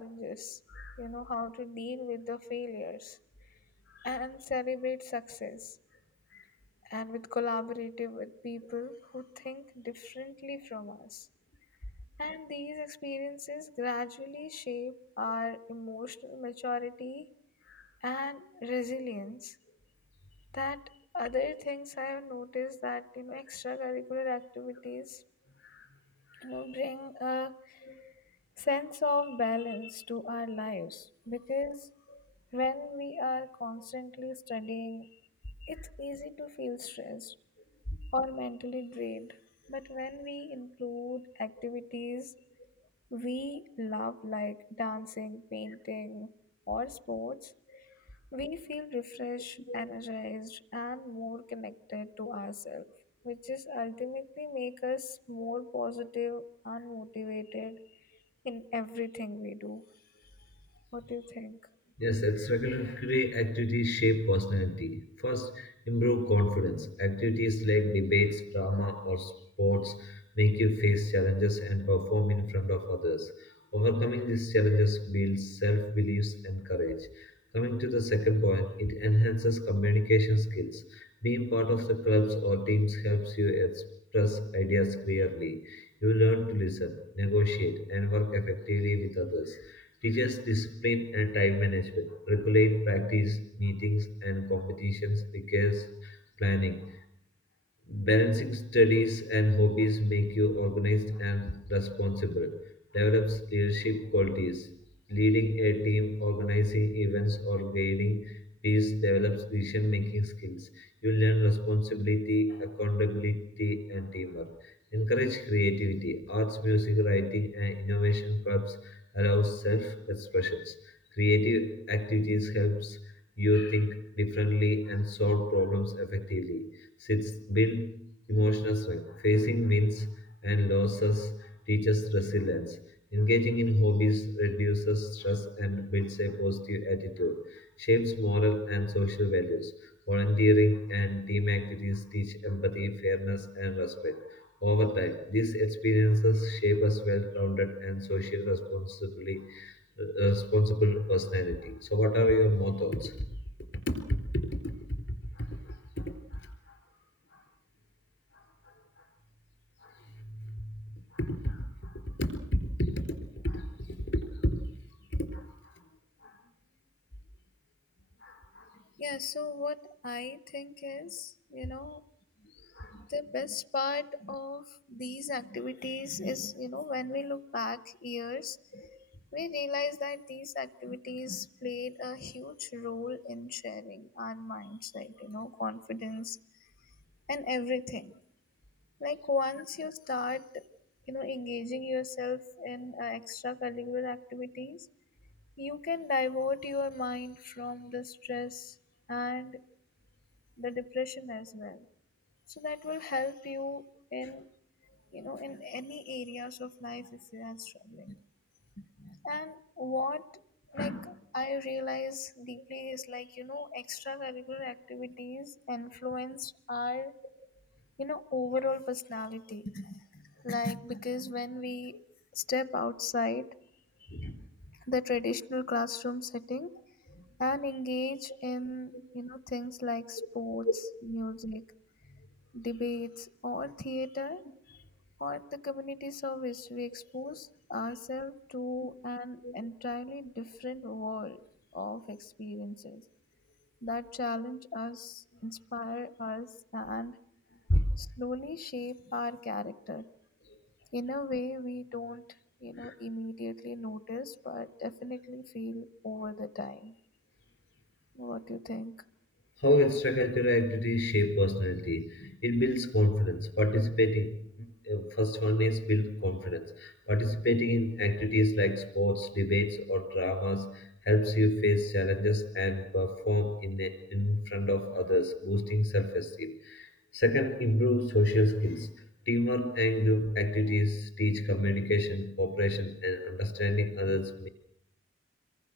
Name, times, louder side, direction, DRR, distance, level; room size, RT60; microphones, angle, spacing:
voice 1, 0.0-0.6 1.0-3.2 4.0-5.7 6.8-11.3 12.2-17.3 18.0-19.6 20.5-20.8 21.1-25.2 26.4-27.8 28.6-31.8 32.5-35.1 35.6-37.3 38.1-39.4 39.7-42.3 43.1-46.3 46.7-47.5 48.3-52.8 53.2-57.8 58.4-59.8 60.9-61.6 169.0-169.8 170.0-172.0 172.9-178.6 179.3-186.4 187.3-188.1 189.0-190.6 191.1-194.9 195.6-198.7 199.1-199.6 200.6-201.9 202.6-203.8 204.1-204.5 205.1-207.1 207.3-208.2 208.8-210.2 210.7-217.1 218.0-222.0 222.3-223.4 224.2-224.3 224.9-226.7 227.4-230.7 231.0-231.6 232.5-234.4 234.7-234.8 235.2-241.4 241.7-243.0 243.8-247.1 248.0-250.0 250.9-252.2 252.6-256.9 258.1-258.9, left 3 dB, 50° left, 16 dB, 0.9 m, -36 dB
voice 2, 62.0-83.8 84.1-97.0 97.9-102.5 102.9-104.7 105.1-123.0 123.4-127.9 128.3-130.1 130.4-132.8 133.1-153.2 153.9-155.0 155.3-156.8 157.3-157.4 158.3-158.7 159.8-159.9 160.3-160.7 161.1-163.2 163.4-164.7 165.1-165.8 166.2-166.4 168.2-168.7 172.7-172.9 204.2-204.3 210.7-211.0 224.1-224.3 239.4-239.5 247.7-247.9 252.7-252.9 259.6-278.9 279.3-284.5, left 1 dB, 75° left, 8 dB, 4.2 m, -28 dB
28.0 x 23.0 x 6.6 m, 0.70 s
head